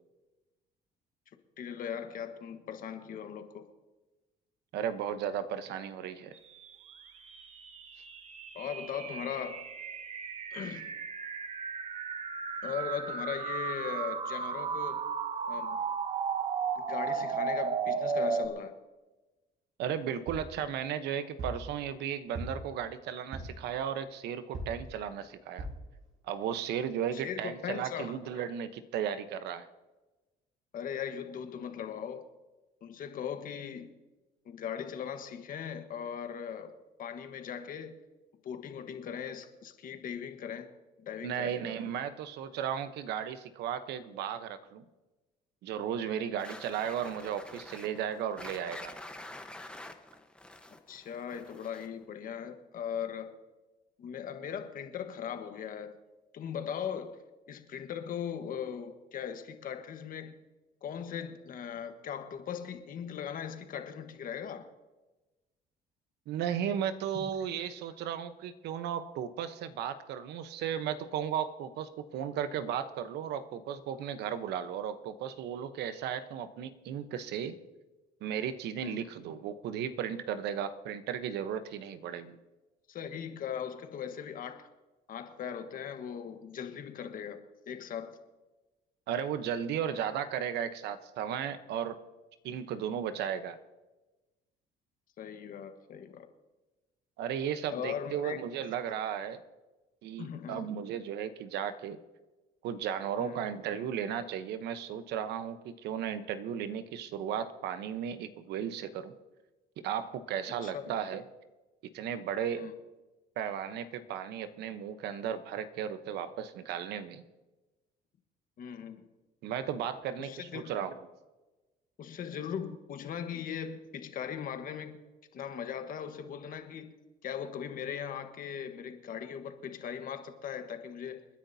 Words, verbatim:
छुट्टी ले लो यार, क्या तुम परेशान किए हो हम लोग को। अरे बहुत ज्यादा परेशानी हो रही है। और बताओ तुम्हारा और बताओ तुम्हारा ये अ, जानवरों को अ, गाड़ी सिखाने का बिजनेस कैसा चल रहा है। अरे बिल्कुल अच्छा, मैंने जो है कि परसों ये भी एक बंदर को गाड़ी चलाना सिखाया और एक शेर को टैंक चलाना सिखाया। अब वो शेर जो है कि शेर को टैंक टैंक चला के चलाना। युद्ध लड़ने की तैयारी कर रहा है। अरे यार, युद्ध उद्ध मत लड़वाओ। उनसे कहो कि गाड़ी चलाना सीखें और अ, पानी में जाके बोटिंग वोटिंग करें, स्की डाइविंग करें। डाइविंग नहीं कराइए नहीं, उन्हें। मैं तो सोच रहा हूँ कि गाड़ी सिखवा के एक बाघ रख लूं, जो रोज मेरी गाड़ी चलाएगा और मुझे ऑफिस से ले जाएगा और ले आएगा। अच्छा, ये तो बड़ा ही बढ़िया है। और मे, अब मेरा प्रिंटर खराब हो गया है। तुम बताओ, इस प्रिंटर को अ, क्या इसकी कार्ट्रिज में कौन से अ, क्या ऑक्टोपस की इंक लगाना इसकी कार्ट्रिज में ठीक रहेगा। नहीं, मैं तो ये सोच रहा हूँ कि क्यों ना ऑक्टोपस से बात कर लूं। उससे मैं तो कहूंगा ऑक्टोपस को फोन करके बात कर लो और ऑक्टोपस को अपने घर बुला लो और ऑक्टोपस को बोलो कि ऐसा है, तुम अपनी इंक से मेरी चीजें लिख दो, वो खुद ही प्रिंट कर देगा, प्रिंटर की जरूरत ही नहीं पड़ेगी। सही कहा, उसके तो वैसे भी आठ हाथ पैर होते हैं, वो जल्दी भी कर देगा एक साथ। अरे वो जल्दी और ज्यादा करेगा, एक साथ समय और इंक दोनों बचाएगा। सही बात, सही बात। अरे ये सब और देखते हुए मुझे मुझे लग रहा है कि अब मुझे जो है कि जाके कुछ जानवरों का हम्म, इंटरव्यू लेना चाहिए। मैं सोच रहा हूँ कि क्यों ना इंटरव्यू लेने की शुरुआत पानी में एक व्हेल से करूं, कि आपको कैसा अच्छा। लगता है इतने बड़े हम्म। पैमाने पे पानी अपने मुंह के अंदर भर के और उसे वापस निकालने में। हम्म। हम्म। मैं तो बात करने की उससे सोच रहा जरूर हूँ। उससे जरूर पूछना कि ये पिचकारी मारने में कितना मजा आता है। उससे बोल देना कि क्या वो कभी मेरे यहाँ आके मेरे गाड़ी के ऊपर पिचकारी मार सकता है, ताकि मुझे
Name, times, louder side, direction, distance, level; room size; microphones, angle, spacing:
voice 1, 1.6-3.6 8.5-9.6 10.5-10.9 12.6-15.0 15.5-15.8 16.8-18.7 27.1-28.4 30.7-32.3 32.8-33.9 34.4-36.7 37.0-38.0 38.4-40.7 41.0-41.5 50.9-53.3 54.0-56.0 56.3-57.1 57.5-60.4 60.8-64.7 67.2-67.3 78.8-79.0 82.9-84.7 85.1-87.4 87.7-88.2 95.2-96.3 97.7-98.4 100.2-100.7 103.2-103.4 110.6-110.8 112.6-112.7 118.6-119.0 120.2-120.7 122.0-125.0 125.3-126.9 127.2-131.2, left 8 dB, 55° left, 1.4 m, -39 dB
voice 2, 4.7-6.3 19.8-25.7 26.2-29.7 41.2-44.8 45.6-48.9 66.3-77.6 78.2-82.4 89.1-92.0 92.4-93.6 97.2-99.4 100.0-102.0 102.6-109.1 109.8-111.2 111.9-112.7 113.4-117.2 119.4-120.9, right 9 dB, 80° right, 1.0 m, -35 dB
sound 1, 6.6-18.5, right 5 dB, 40° right, 1.1 m, -35 dB
sound 2, 20.3-20.6 21.4-21.7 22.3-22.8 23.3-23.7 24.5-24.9 25.6-25.9 26.4-26.5 26.8-26.9, right 1 dB, 60° right, 4.2 m, -39 dB
sound 3, 46.4-52.0, left 1 dB, 5° left, 1.1 m, -47 dB
29.0 x 10.0 x 2.8 m
cardioid pair, 110°, 17 cm